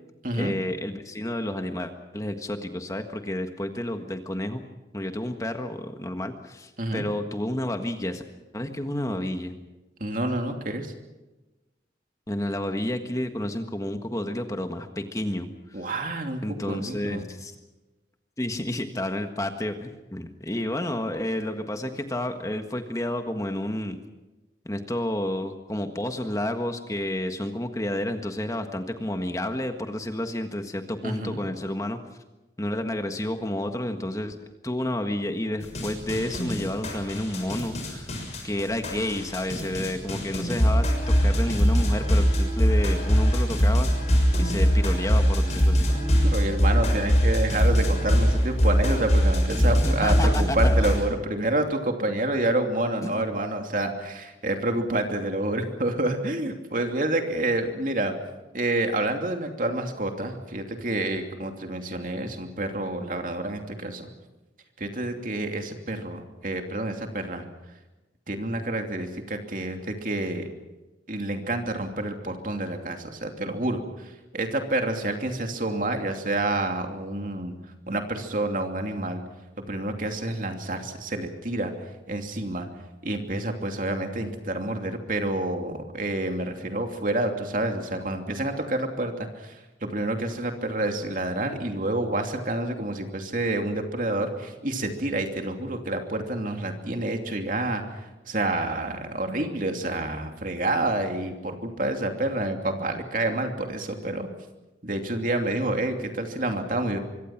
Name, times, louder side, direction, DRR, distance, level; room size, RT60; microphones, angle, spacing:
voice 1, 0.3-4.6 4.9-8.2 8.5-9.6 12.3-15.9 16.4-17.5 18.4-24.0 24.6-32.0 32.6-34.4 34.6-38.1 38.4-45.9 49.6-50.7 53.0-53.3, left 1 dB, 20° left, 6 dB, 1.5 m, -30 dB
voice 2, 10.0-10.9 15.7-17.2 31.0-31.4 46.2-58.1 58.5-64.1 64.8-67.4 68.3-70.5 71.1-77.5 77.9-79.2 79.6-81.7 82.1-82.7 83.0-97.8 98.3-104.3 104.8-107.0, right 1 dB, 50° right, 4 dB, 2.8 m, -28 dB
sound 1, 35.6-51.0, equal, 40° left, 6.7 m, -22 dB
25.0 x 24.5 x 6.0 m, 1.1 s
head